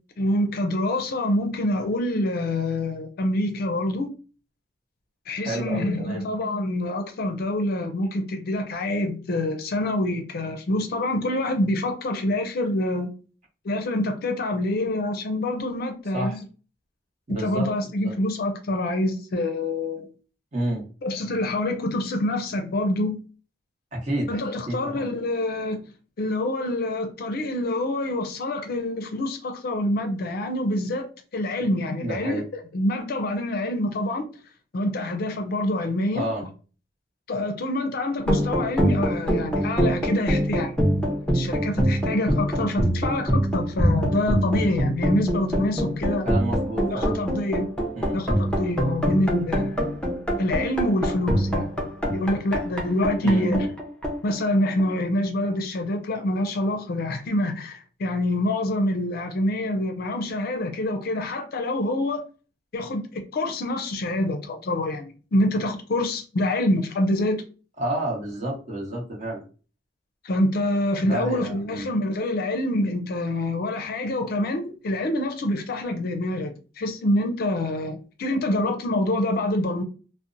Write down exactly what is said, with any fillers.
تمام. كدراسة ممكن أقول آه، أمريكا برضو، بحيث حلو قوي إن تمام. طبعا أكتر دولة ممكن تدي لك عائد آه، سنوي كفلوس. طبعا كل واحد بيفكر في الآخر، آه، في الآخر أنت بتتعب ليه؟ عشان برضو المادة يعني. صح. أنت برضو بالظبط عايز تجيب بالظبط. فلوس أكتر، عايز آه، امم. تبسط اللي حواليك وتبسط نفسك برضو. اكيد أنت اكيد بتختار طبعا. ال- اللي هو الطريق اللي هو يوصلك للفلوس أكتر والمادة يعني، وبالذات العلم. يعني ده العلم، حقيقي. المادة وبعدين العلم طبعا. لو أنت أهدافك برضو علمية، اه. ط- طول ما أنت عندك مستوى علمي آه، يعني أعلى، أكيد هيحت يعني الشركات هتحتاجك أكتر فتدفع لك أكتر. فده طبيعي يعني، هي نسبة وتناسب كده. كلام مظبوط لا فعلا. خطردية، لا امم. خطردية ما بين ال- العلم والفلوس يعني. يقول لك لا ده دلوقتي امم. مثلا احنا ما بقيناش بلد الشهادات، لا ملهاش علاقة يعني. ما يعني معظم الأغنياء معاهم شهادة كده وكده، حتى لو هو ياخد الكورس نفسه شهادة تعتبر. يعني إن أنت تاخد كورس ده علم في حد ذاته. اه بالظبط بالظبط فعلا. فأنت في ده الأول وفي حقيقة. الآخر من غير العلم أنت ولا حاجة. وكمان العلم نفسه بيفتح لك دماغك، تحس إن أنت، أكيد أنت جربت الموضوع ده بعد البرمجة.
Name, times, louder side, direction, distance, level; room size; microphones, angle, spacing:
voice 1, 0.2-4.1 5.3-13.1 13.6-16.4 17.4-20.1 21.0-23.2 24.3-25.8 26.2-32.4 32.7-34.3 34.7-36.3 37.3-41.1 41.3-46.2 46.9-47.7 48.1-49.8 50.4-53.7 54.2-62.2 62.7-67.4 70.2-79.8, left 1 dB, 55° left, 0.4 m, -26 dB
voice 2, 5.4-6.2 16.1-16.4 17.3-17.7 18.0-18.1 20.5-20.8 23.9-24.3 24.7-25.0 32.0-32.4 36.1-36.4 45.7-45.9 46.2-47.2 47.9-48.2 53.2-53.7 67.8-69.4 71.0-71.9, right 1 dB, 40° right, 0.9 m, -30 dB
sound 1, 38.2-55.1, equal, 5° left, 0.5 m, -24 dB
2.8 x 2.0 x 2.5 m
head